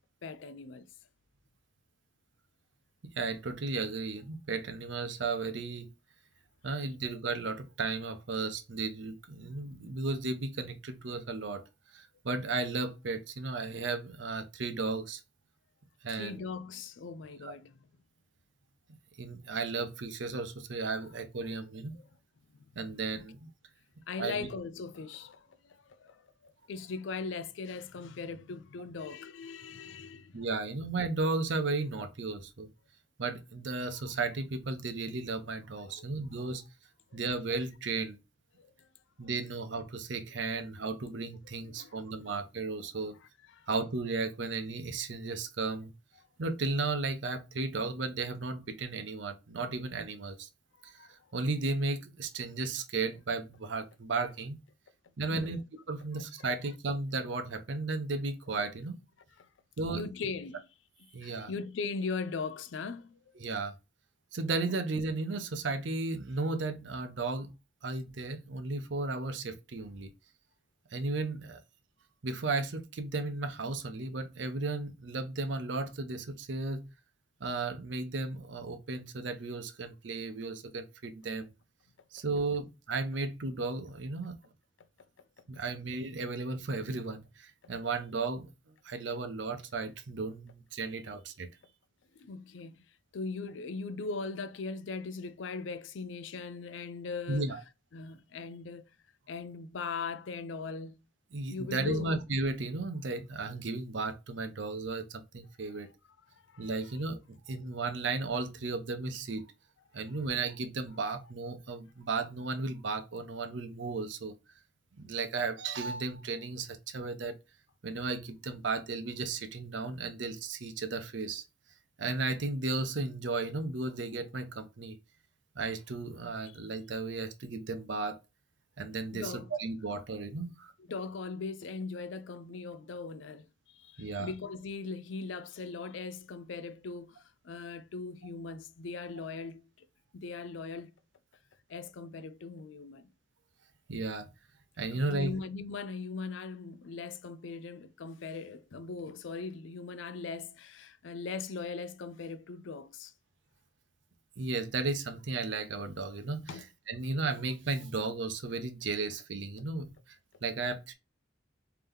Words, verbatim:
pet animals. Yeah, I totally agree. Pet animals are very, uh, they require a lot of time of us. They req- because they be connected to us a lot. But I love pets. You know, I have uh, three dogs, Three and dogs. Oh my god. in I love fishes also. So I have aquarium. You know, and Okay. then I I like also fish. It's require less care as compared to, to dog. yeah, you know, my dogs are very naughty also. But the society people they really love my dogs. You know, because they are well trained. They know how to shake hand, how to bring things from the market also, how to react when any exchanges come. You know, till now, like I have three dogs, but they have not bitten anyone, not even animals. Only they make strangers scared by bark- barking. And when the people from the society come, that what happened, then they be quiet. You know. So You train. yeah, You trained your dogs, na? yeah. So that is the reason, you know, society know that uh, dog are there only for our safety only. And even uh, before I should keep them in my house only, but everyone love them a lot, so they should say, uh, make them uh, open so that we also can play, we also can feed them. So I made two dog, you know, I made it available for everyone, and one dog I love a lot, so I don't send it outside. Okay. So you you do all the cares that is required, vaccination and uh, Yeah, uh, and uh, and bath and all. Y- You will that is my do. favorite. You know, that uh, giving bath to my dogs was something favorite. Like, you know, in one line all three of them will sit, and you know, when I give them bark no uh, bath, no one will bark or no one will move also. Like I have given them training in such a way that whenever I give them bath, they'll be just sitting down and they'll see each other face. And I think they also enjoy, you know, because they get my company. I used to uh, like the way I used to give them bath, and then they should Dog drink water, you know. dog always enjoy the company of the owner Yeah, because he he loves a lot as compared to uh, to humans. They are loyal. They are loyal as compared to human. yeah. And you know, like, Human, human, human are less compared. Compare, oh, sorry, human are less, uh, less loyal as compared to dogs. yes, that is something I like about dog, you know. And you know, I make my dog also very jealous feeling, you know. Like I have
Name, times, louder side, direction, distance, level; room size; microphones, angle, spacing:
voice 1, 0.2-0.9 16.1-17.7 21.9-22.0 23.1-23.2 24.1-30.5 35.3-35.4 35.9-36.1 37.1-37.2 38.6-38.7 40.3-40.5 41.6-42.2 43.5-43.7 50.8-51.1 55.3-55.5 59.4-59.5 59.9-60.6 61.2-63.2 64.7-64.8 87.6-87.7 92.1-92.8 93.1-97.5 97.9-98.9 99.3-101.0 101.5-102.1 106.4-106.7 129.1-129.5 130.4-130.5 130.9-139.9 140.1-140.9 141.7-143.1 144.9-153.1 156.5-156.6, left 4 dB, 80° left, 0.5 m, -40 dB
voice 2, 3.0-5.9 6.6-11.6 11.9-15.2 16.0-16.5 17.4-17.5 19.2-22.0 22.8-23.5 24.2-24.5 30.3-32.7 33.2-36.6 37.1-38.2 39.2-43.1 43.7-45.9 46.4-50.5 50.8-54.6 55.2-59.0 59.8-60.0 61.1-61.5 63.4-63.7 64.3-67.5 67.8-70.1 70.9-71.6 72.2-76.9 77.4-81.5 82.1-84.3 85.5-88.5 88.8-91.5 97.3-97.6 101.3-105.9 106.6-107.2 107.5-109.4 109.9-114.3 115.0-117.3 117.8-121.4 122.0-124.9 125.6-128.2 128.8-129.3 129.6-130.7 134.0-134.3 143.9-144.3 144.8-145.3 154.4-160.9, right 3 dB, 70° right, 0.6 m, -34 dB
3.4 x 2.8 x 3.5 m
head